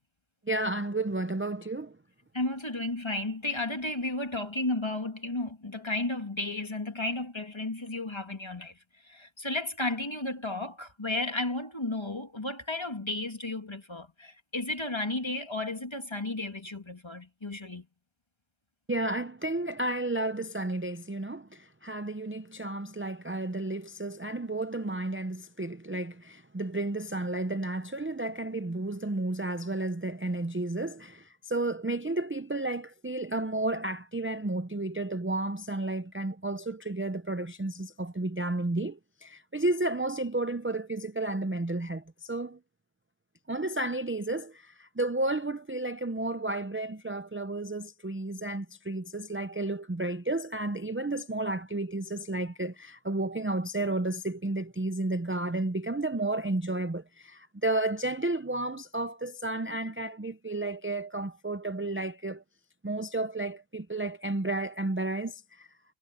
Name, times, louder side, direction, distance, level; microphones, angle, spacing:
voice 1, 0.5-2.0 18.9-42.6 43.5-62.4 62.8-65.7, right 2 dB, 20° right, 0.3 m, -32 dB
voice 2, 2.3-8.7 9.0-17.9, left 2 dB, 25° left, 2.1 m, -33 dB
omnidirectional pair, 1.2 m